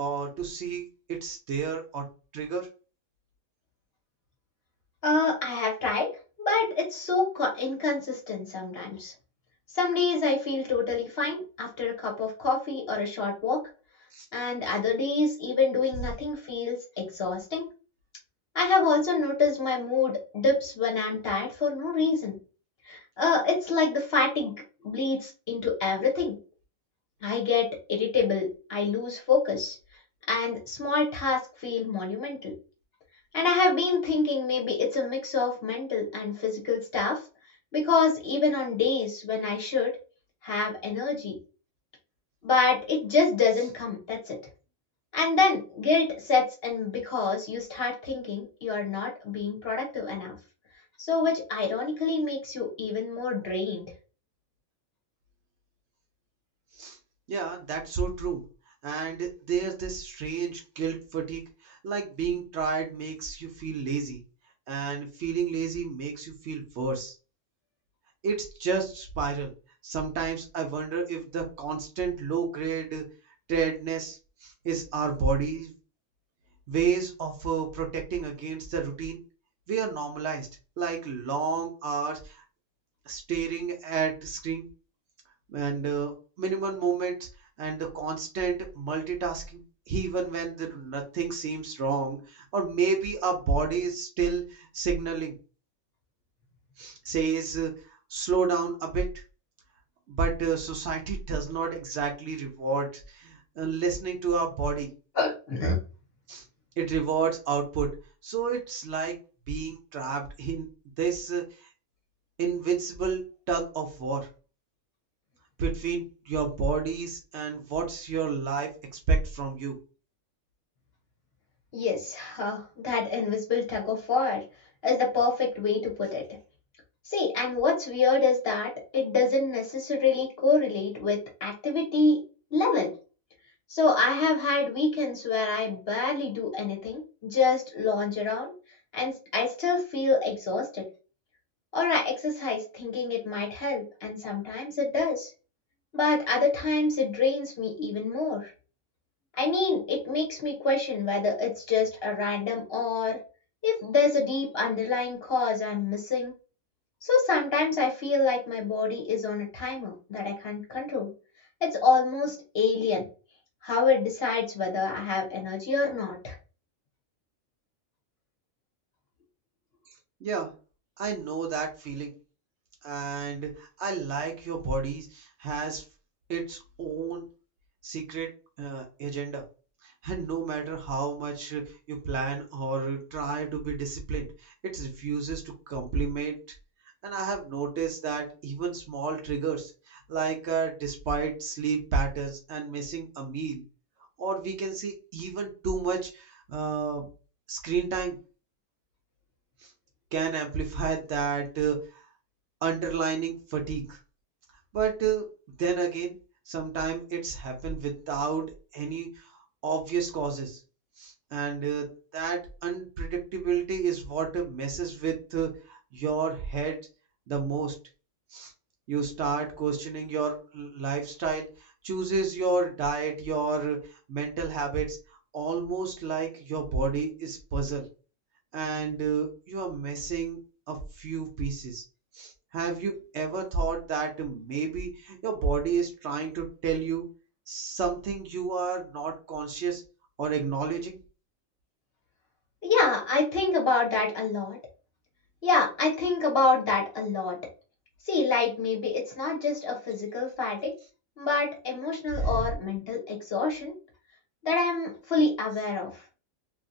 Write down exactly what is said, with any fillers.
or to see it's there or trigger? Uh, I have tried, but it's so co- inconsistent sometimes. Some days I feel totally fine after a cup of coffee or a short walk, and other days, even doing nothing feels exhausting. I have also noticed my mood dips when I'm tired for no reason. Uh, it's like the fatigue bleeds into everything. I get irritable, I lose focus, and small tasks feel monumental. And I have been thinking maybe it's a mix of mental and physical stuff because even on days when I should have energy, but it just doesn't come. That's it. And then guilt sets in because you start thinking you are not being productive enough. So, which ironically makes you even more drained. Yeah, that's so true. And there's this strange guilt fatigue, like being tired makes you feel lazy, and feeling lazy makes you feel worse. It's just spiral. Sometimes I wonder if the constant low grade tiredness is our body ways of uh, protecting against the routine we are normalized, like long hours staring at screen and uh, minimum moments and the constant multitasking even when the, nothing seems wrong, or maybe our body is still signaling, says uh, slow down a bit, but uh, society does not exactly reward uh, listening to our body. It rewards output, so it's like being trapped in this uh, invincible tug of war between your bodies and what's your life expect from you. Yes, uh, that invisible tug of war is the perfect way to put it. See, and what's weird is that it doesn't necessarily correlate with activity level. So I have had weekends where I barely do anything, just lounge around, and I still feel exhausted. Or I exercise thinking it might help, and sometimes it does. But other times it drains me even more. I mean, it makes me question whether it's just a random or if there's a deep underlying cause I'm missing. So sometimes I feel like my body is on a timer that I can't control. It's almost alien how it decides whether I have energy or not. Yeah, I know that feeling, and I like your body has its own secret uh, agenda, and no matter how much uh, you plan or try to be disciplined, it refuses to complement. And I have noticed that even small triggers like uh, despite sleep patterns and missing a meal, or we can see even too much uh, screen time, can amplify that uh, underlining fatigue. But uh, then again, sometimes it's happened without any obvious causes, and uh, that unpredictability is what uh, messes with uh, your head the most. You start questioning your l- lifestyle, chooses your diet, your mental habits, almost like your body is puzzle and uh, you are missing a few pieces. Have you ever thought that maybe your body is trying to tell you something you are not conscious or acknowledging? Yeah, I think about that a lot. Yeah, I think about that a lot. See, like maybe it's not just a physical fatigue, but emotional or mental exhaustion that I'm fully aware of.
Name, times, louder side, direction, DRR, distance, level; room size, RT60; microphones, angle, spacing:
voice 1, 0.0-2.0 2.3-2.7 14.1-14.3 56.7-57.0 57.3-58.4 58.8-64.2 64.7-67.1 68.2-69.5 69.8-73.0 73.5-75.7 76.7-79.2 79.7-80.5 80.8-82.4 83.1-84.7 85.5-86.1 86.4-87.3 87.6-89.6 89.9-95.3 96.8-99.2 100.1-104.9 106.3-106.4 106.8-107.9 108.2-109.2 109.5-110.6 111.0-111.7 112.4-113.2 113.5-114.3 115.6-119.8 170.2-170.5 171.0-172.1 172.8-175.8 176.3-177.2 177.8-178.3 178.6-179.4 179.8-186.4 187.0-193.6 194.2-197.1 197.5-198.2 199.6-199.7 200.1-202.1 202.6-204.0 204.7-205.2 205.6-206.2 206.5-208.5 208.7-209.3 209.6-210.6 211.0-211.9 212.1-216.8 217.3-217.7 218.3-218.5 218.9-225.0 225.3-227.9 228.5-230.4 230.7-231.8 232.1-237.1 237.5-239.8 240.2-241.0 252.1-252.5, right 5 dB, 65° right, 3 dB, 0.8 m, -30 dB
voice 2, 5.0-6.1 6.4-9.1 9.7-13.6 14.3-17.7 18.5-22.4 22.8-24.5 24.8-26.3 27.2-29.8 30.3-32.5 33.3-37.2 37.7-39.9 40.4-41.4 42.4-44.4 45.1-50.3 51.0-53.9 105.2-105.8 121.7-124.4 124.8-126.2 127.1-132.2 132.5-132.9 133.7-138.5 138.9-140.8 141.7-145.3 145.9-148.5 149.3-153.2 153.6-156.3 157.0-161.1 161.6-163.0 163.6-166.4 242.6-244.6 245.4-247.4 248.1-250.7 251.2-253.7 254.4-256.0, left 4 dB, 55° left, 1 dB, 1.0 m, -26 dB
2.7 x 2.4 x 2.5 m, 0.34 s
omnidirectional pair, 1.4 m